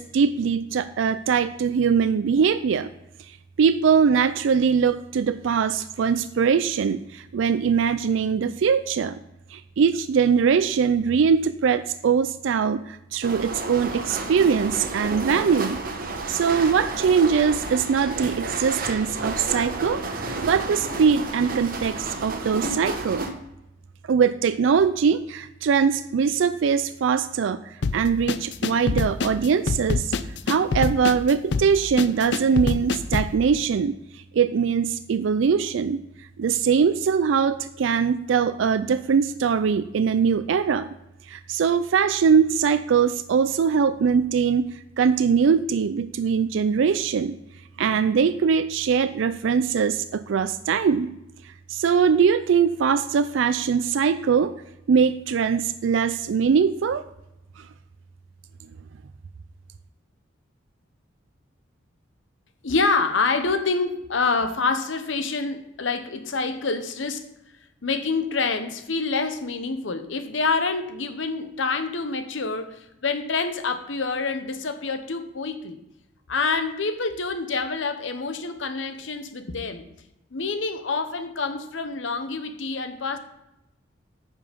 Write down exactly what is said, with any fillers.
deeply t- uh, tied to human behavior. People naturally look to the past for inspiration when imagining the future. Each generation reinterprets old style through its own experience and value. So what changes is not the existence of cycle, but the speed and context of those cycles. With technology, trends resurface faster and reach wider audiences. However, repetition doesn't mean stagnation, it means evolution. The same silhouette can tell a different story in a new era. So, fashion cycles also help maintain continuity between generations and they create shared references across time. So, do you think faster fashion cycle make trends less meaningful? Yeah, I do think uh, faster fashion like it cycles risk making trends feel less meaningful if they aren't given time to mature when trends appear and disappear too quickly and people don't develop emotional connections with them. Meaning often comes from longevity and past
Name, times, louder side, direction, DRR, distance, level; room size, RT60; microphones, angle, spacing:
voice 1, 0.0-2.9 3.3-9.1 9.5-15.8 16.1-23.2 24.1-30.1 30.5-36.0 36.4-40.9 41.3-47.4 47.8-51.1 51.4-54.5 54.9-57.0 57.6-57.7, right 6 dB, 80° right, 13 dB, 0.4 m, -22 dB
sound 1, 13.2-23.3, right 2 dB, 45° right, 1.1 m, -31 dB
sound 2, 27.8-33.4, left 4 dB, 60° left, 0.5 m, -26 dB
voice 2, 62.6-67.3 67.8-75.8 76.3-79.9 80.3-83.2, left 4 dB, 80° left, 9 dB, 0.9 m, -27 dB
9.5 x 5.6 x 5.1 m, 0.90 s
head